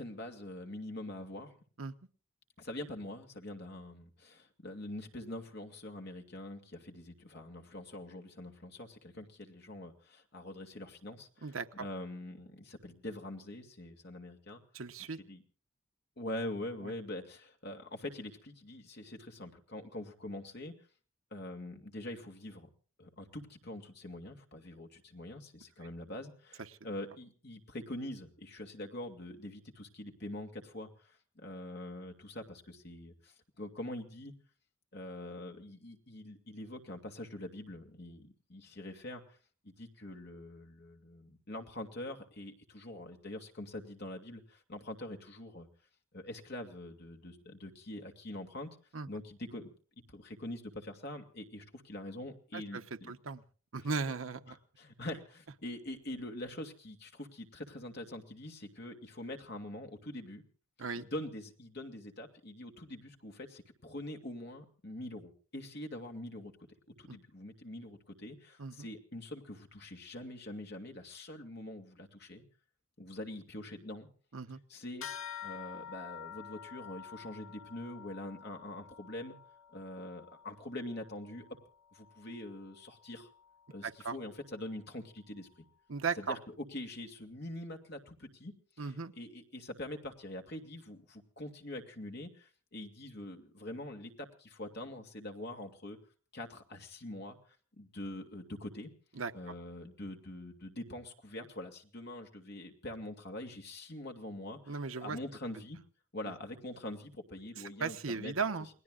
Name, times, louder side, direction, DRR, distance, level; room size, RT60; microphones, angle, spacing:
voice 1, 0.0-1.5 2.6-14.6 15.2-15.4 16.2-20.7 21.3-22.7 23.0-34.3 34.9-39.4 39.6-45.7 46.1-48.7 49.1-49.7 50.1-53.1 54.8-60.4 61.0-66.5 67.0-72.4 73.0-74.1 74.7-75.1 75.4-79.3 79.7-81.4 81.9-83.3 83.7-85.7 86.2-96.0 96.3-97.4 97.8-98.9 99.3-105.8 106.1-108.3, left 1 dB, 50° left, 3 dB, 2.6 m, -44 dB
voice 2, 11.4-11.8 14.7-15.2 16.8-16.9 26.6-26.7 48.9-49.1 52.5-53.4 53.7-54.6 60.8-61.1 67.1-67.2 68.6-68.9 74.3-74.6 83.8-84.2 85.9-86.4 88.8-89.1 99.2-99.3 104.7-105.2 107.6-108.7, right 5 dB, 75° right, 9 dB, 1.1 m, -37 dB
sound 1, 75.0-84.8, left 8 dB, 85° left, 2.8 m, -50 dB
29.0 x 20.0 x 2.5 m, 0.40 s
head